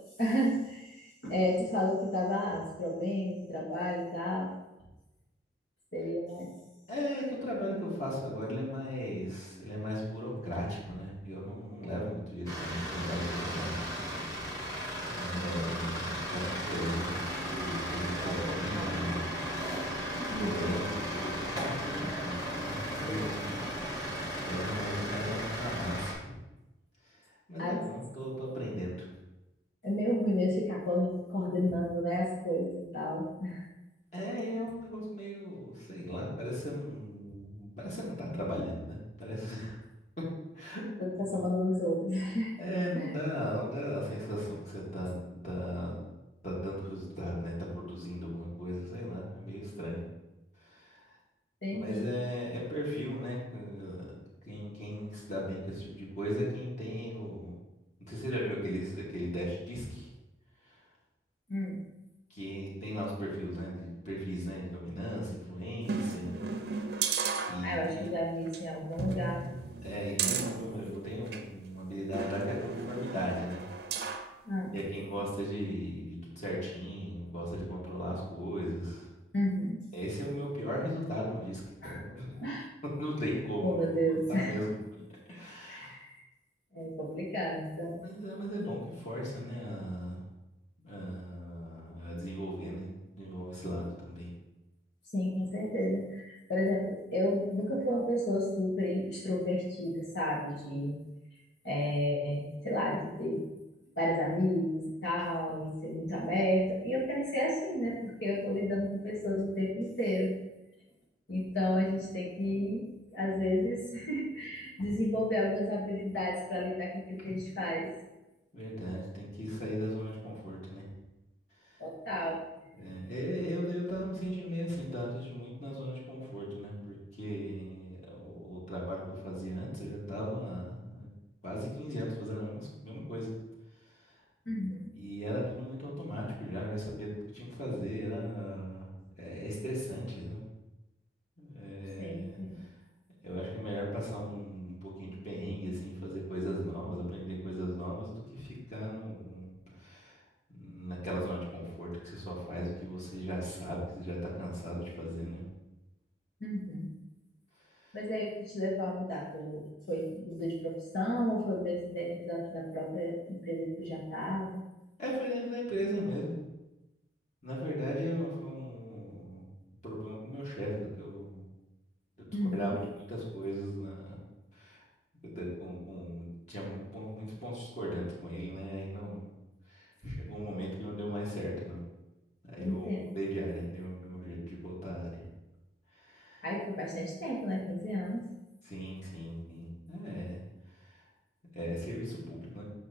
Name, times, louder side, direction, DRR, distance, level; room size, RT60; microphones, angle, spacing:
voice 1, 0.2-4.5 5.9-6.5 20.3-20.8 27.6-27.8 29.8-33.6 41.0-42.5 42.9-43.1 51.6-52.1 61.5-61.8 67.6-69.4 70.2-70.3 74.4-74.8 79.3-79.8 81.8-82.0 82.4-82.7 83.6-84.6 85.7-86.2 86.7-88.1 95.1-101.0 101.6-103.4 104.0-110.3 111.3-117.9 121.8-122.4 134.4-134.9 142.0-142.6 156.4-156.9 157.9-164.6 172.3-172.8 182.6-183.1 186.4-188.2, left 1 dB, 75° left, -5 dB, 1.6 m, -32 dB
voice 2, 6.9-13.7 15.0-19.3 20.4-24.1 24.4-26.3 27.5-29.1 34.1-39.8 40.5-41.4 42.6-46.1 46.4-50.0 50.6-51.0 51.8-54.1 54.5-57.5 58.1-60.1 62.3-66.4 67.5-68.1 69.8-73.6 74.7-79.1 79.9-82.4 83.0-84.8 85.3-86.0 88.0-90.2 90.8-94.3 118.5-120.8 122.8-131.1 131.4-133.3 135.0-138.9 139.2-140.4 141.4-142.4 143.2-149.5 149.8-150.1 150.5-155.4 165.0-166.4 167.4-169.4 169.8-171.4 172.2-172.7 173.1-174.2 174.5-174.8 175.2-179.3 179.7-181.8 182.5-185.1 186.0-186.5 188.7-190.4 191.6-192.6, equal, 40° left, -5 dB, 2.2 m, -37 dB
sound 1, 12.4-26.1, equal, 20° left, 1.7 m, -35 dB
sound 2, 65.8-68.1 68.5-68.6 69.0-71.5 72.1-74.3 74.8-74.9, right 5 dB, 60° right, 0.6 m, -35 dB
7.3 x 4.7 x 4.2 m, 0.98 s
head